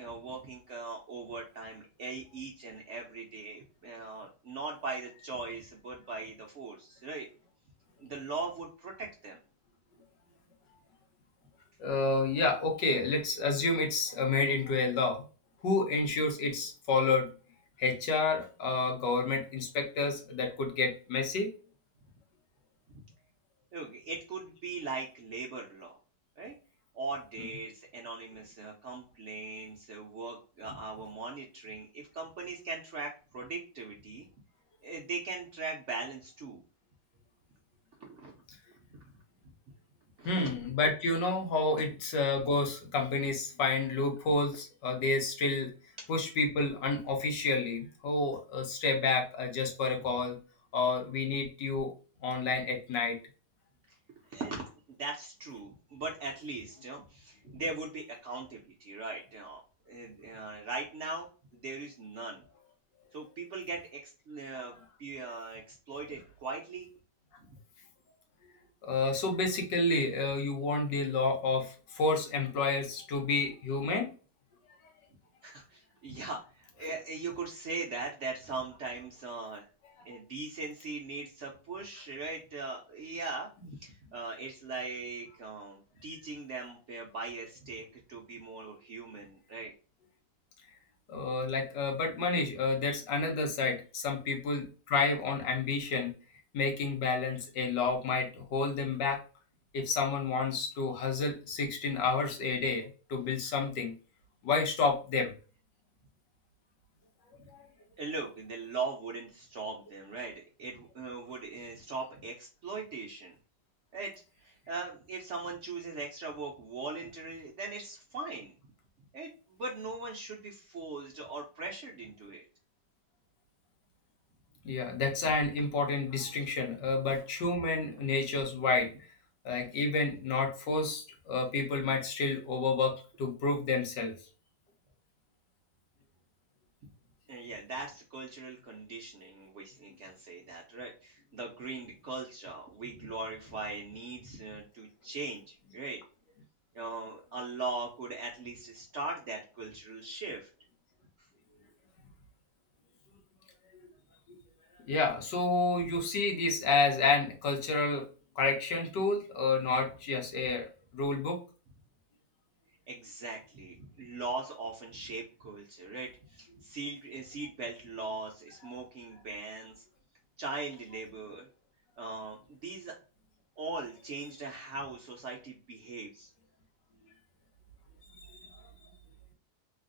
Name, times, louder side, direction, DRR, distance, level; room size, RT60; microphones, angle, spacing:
voice 1, 0.0-7.3 8.0-9.4 22.9-23.0 23.7-26.0 26.4-26.5 26.9-34.3 34.8-36.6 38.0-38.3 40.2-40.5 46.0-46.1 54.3-54.7 55.0-62.4 63.1-66.9 75.4-79.7 80.0-89.7 108.0-113.3 113.9-114.1 114.4-118.5 119.1-122.4 137.3-146.0 146.7-150.5 162.9-169.8 170.4-171.5 172.0-172.9 173.6-176.3, right 3 dB, 70° right, 0 dB, 0.7 m, -40 dB
voice 2, 11.8-15.2 15.6-17.3 17.8-21.5 40.2-45.7 46.1-50.4 50.7-51.9 52.2-53.2 68.8-74.1 91.1-96.1 96.5-99.2 99.7-103.9 104.4-105.3 107.5-107.6 124.6-128.9 129.4-134.1 154.3-154.4 154.9-158.0 158.4-160.7 160.9-161.4 178.3-178.5, left 3 dB, 90° left, 3 dB, 1.5 m, -30 dB
3.3 x 2.4 x 2.4 m, 0.36 s
omnidirectional pair, 1.8 m